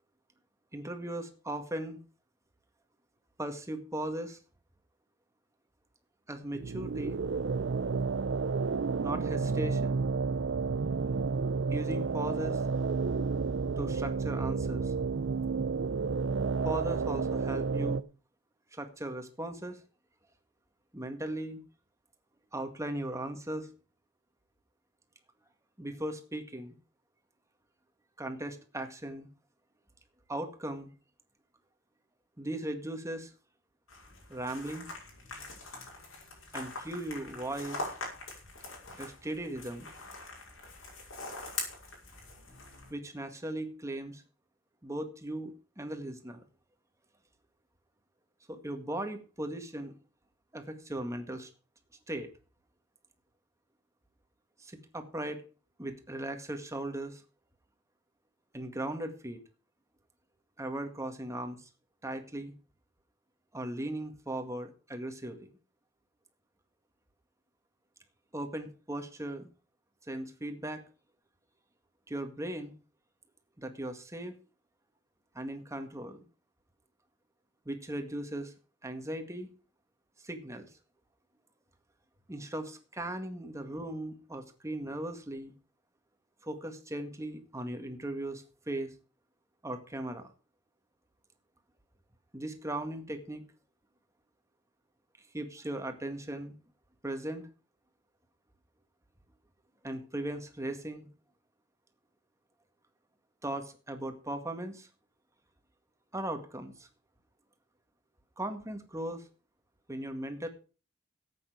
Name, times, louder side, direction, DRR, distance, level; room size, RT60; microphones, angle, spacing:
voice 1, 0.7-2.0 3.4-4.4 6.3-7.2 9.0-10.0 11.7-12.6 13.8-14.9 16.6-18.0 18.7-19.8 20.9-21.6 22.5-23.7 25.8-26.8 28.2-29.3 30.3-30.9 32.4-33.3 34.3-34.9 36.5-37.9 39.0-39.9 42.9-44.2 44.8-46.4 48.5-49.9 50.5-51.5 52.1-52.3 54.6-55.4 55.8-57.2 58.5-59.4 60.6-61.7 62.0-62.5 63.5-65.5 68.3-69.5 70.1-70.9 72.1-72.7 73.6-74.3 75.4-76.2 77.7-78.5 78.8-79.5 80.2-80.7 82.3-85.5 86.4-88.9 89.6-90.3 92.3-93.4 95.3-96.6 97.0-97.5 99.8-101.1 103.4-104.9 106.1-106.9 108.4-109.3 109.9-110.5, right 1 dB, 15° right, 6 dB, 1.9 m, -38 dB
sound 1, 6.5-18.0, right 4 dB, 65° right, 0.5 m, -31 dB
wet land walk, 33.9-42.9, left 3 dB, 85° left, 5.9 m, -43 dB
13.0 x 8.8 x 5.0 m, 0.36 s
head